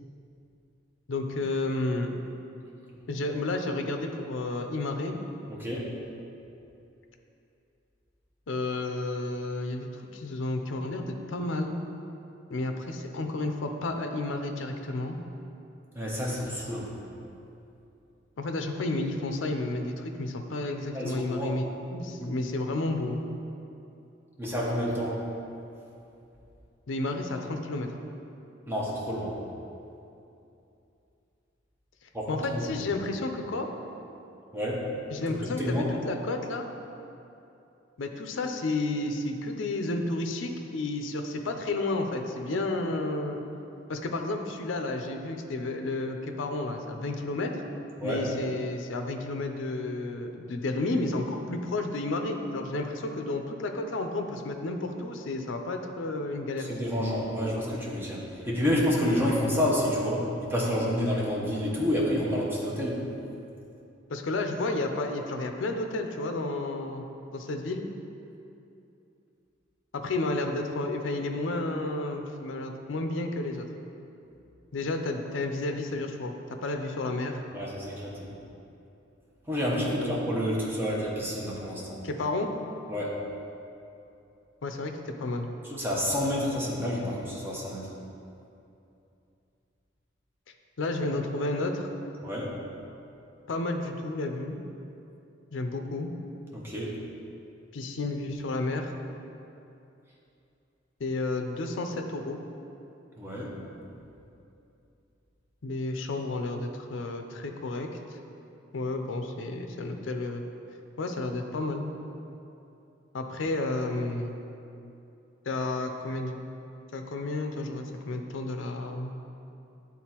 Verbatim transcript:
Donc euh, j'ai- là, j'ai regardé pour euh, Imare. Ok. Euh, Il y a des trucs qui ont, qui ont l'air d'être pas mal. Mais après, c'est encore une fois pas à Imare directement. Ouais, ça, ça me saoule un peu. En fait, à chaque fois, ils, me- ils font ça, ils me mettent des trucs, mais ils sont pas Ah, ils exactement à sont Imare. Mais, propres. c'est- mais c'est vraiment beau. Mais c'est à combien de temps? De Imare, c'est à trente kilomètres. Non, c'est trop loin. Mais en Franchement, fait, tu trop sais, loin. j'ai l'impression que quoi? Ouais. J'ai Que l'impression tout que est tu as vu toute la grand. côte là. Ben, tout ça, c'est c'est que des zones touristiques et sur c'est pas très loin en fait. C'est bien. Parce que par exemple, celui-là, là, j'ai vu que c'était le Quai Paron, là, c'est à vingt kilomètres, mais Ouais. c'est c'est à vingt kilomètres de, de Dermy, mais c'est encore plus proche de Imare. Genre, j'ai l'impression que dans toute la côte là, en vrai, on peut se mettre n'importe où, c'est, ça va pas être euh, une galère. C'est dérangeant. Ouais, je vois ce que tu veux dire. Et puis même, je pense que les gens, ils font ça aussi, tu vois. Ils passent leur journée dans les grandes villes et tout, et après, ils vont dans leur petit hôtel. Parce que là, je vois, il y a pas, il y a, genre, il y a plein d'hôtels, tu vois, dans, dans cette ville. Après, il m'a l'air d'être, enfin, il est moins, il m'a l'air d'être moins bien que les autres. Déjà, t'as, t'as un vis-à-vis, ça veut dire, tu vois, t'as pas la vue sur la mer. Ouais, ça s'est éclaté. Bon, j'ai un petit coup de cœur pour le, le truc sur- avec la piscine, là, pour l'instant. Képaron, Ouais. ouais, c'est vrai qu'il était pas mal. Surtout que c'est à cent mètres, ça, c'est une dingue, par contre, que ce soit à cent mètres. Là, je viens d'en trouver un autre. Ouais. Pas mal du tout, la vue. J'aime beaucoup. Ok. Piscine, vue sur la mer. Et euh, deux cent sept euros. Ouais. Les chambres ont l'air d'être euh, très correctes. Ouais, bon, c'est c'est un hôtel. euh, Ouais, ça a l'air d'être pas mal. Après, euh, t'as combien de... t'as combien? Attends, je regarde, c'est combien de temps de la...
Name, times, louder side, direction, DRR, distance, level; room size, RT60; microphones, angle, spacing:
voice 1, 1.1-2.1 3.1-5.1 8.5-11.8 12.5-15.2 18.4-23.2 26.9-27.9 32.3-33.7 35.1-36.7 38.0-43.4 43.9-47.6 48.0-56.7 64.1-67.0 67.3-67.9 69.9-73.7 74.7-77.4 79.8-80.2 82.0-82.5 84.6-85.5 90.8-91.9 93.5-94.6 95.5-96.1 97.7-98.9 101.0-102.4 105.6-107.9 108.7-110.4 111.0-111.9 113.1-114.4 115.5-116.4 116.9-119.1, left 2 dB, 70° left, 4 dB, 0.5 m, -31 dB
voice 2, 5.5-5.9 15.9-17.1 20.9-21.6 22.2-22.3 24.4-25.2 28.7-29.4 32.1-32.6 34.5-34.9 35.5-35.9 48.0-48.3 56.6-63.0 77.5-78.3 79.5-82.0 82.9-83.2 85.7-87.9 92.2-92.5 96.5-96.9 103.2-103.6, equal, 10° right, -5 dB, 0.8 m, -29 dB
9.3 x 3.8 x 2.9 m, 2.7 s
head